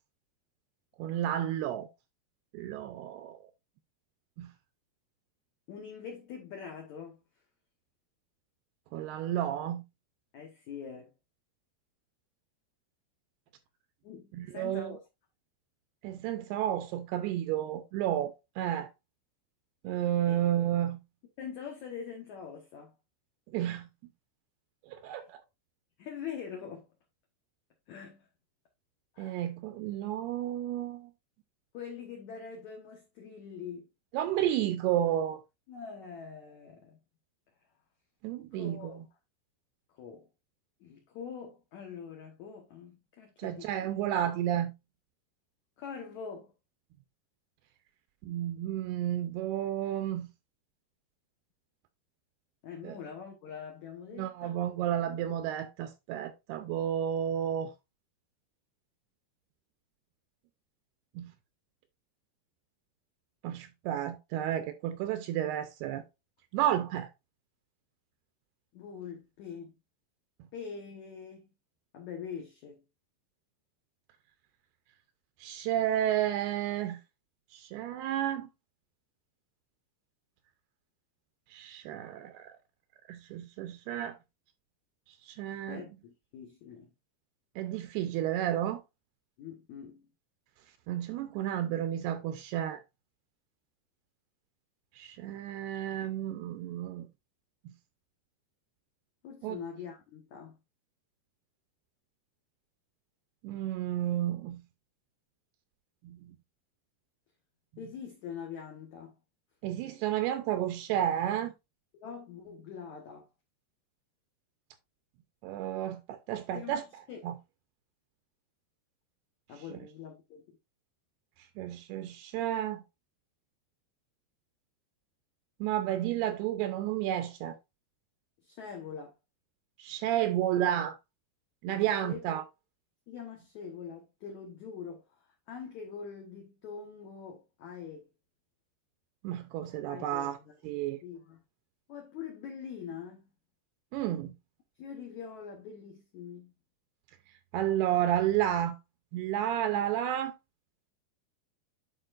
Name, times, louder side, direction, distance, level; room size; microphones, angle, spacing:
voice 1, 1.0-1.9 2.5-3.5 4.4-4.5 8.9-9.8 14.3-15.0 16.0-18.9 19.8-21.0 23.5-23.9 24.9-25.4 29.2-31.1 34.1-35.4 38.2-39.1 43.4-44.7 48.2-50.3 52.8-53.0 54.1-57.7 61.2-61.3 63.4-66.0 66.5-67.1 75.4-77.0 77.5-78.5 81.5-82.6 83.1-84.2 85.3-85.8 87.6-88.8 90.9-92.8 95.0-97.1 97.7-97.8 99.4-99.6 103.4-104.6 106.0-106.4 109.6-111.5 115.4-116.8 117.2-117.4 121.6-122.8 125.6-127.6 129.8-131.0 131.6-132.4 139.2-140.4 140.6-141.0 143.9-144.3 147.5-148.8 149.1-150.3, right 11 dB, 80° right, 2.5 m, -31 dB
voice 2, 5.7-7.2 10.3-11.1 14.0-15.0 20.3-20.4 21.4-22.9 25.0-25.2 26.0-26.9 27.9-28.3 29.1-29.4 31.7-33.9 35.7-37.0 38.5-39.0 39.9-40.3 40.8-43.9 45.8-46.5 52.6-54.6 68.7-69.7 70.5-71.5 71.9-72.8 85.7-86.9 89.4-90.0 99.2-100.6 107.8-109.1 112.0-113.3 116.5-116.8 117.1-117.2 119.5-120.6 128.4-129.1 130.3-130.4 131.7-132.3 133.1-138.1 139.9-140.5 141.0-141.4 141.9-143.3 144.8-146.5 149.7-149.8, left 7 dB, 70° left, 1.8 m, -44 dB
11.0 x 4.5 x 2.4 m
omnidirectional pair, 4.9 m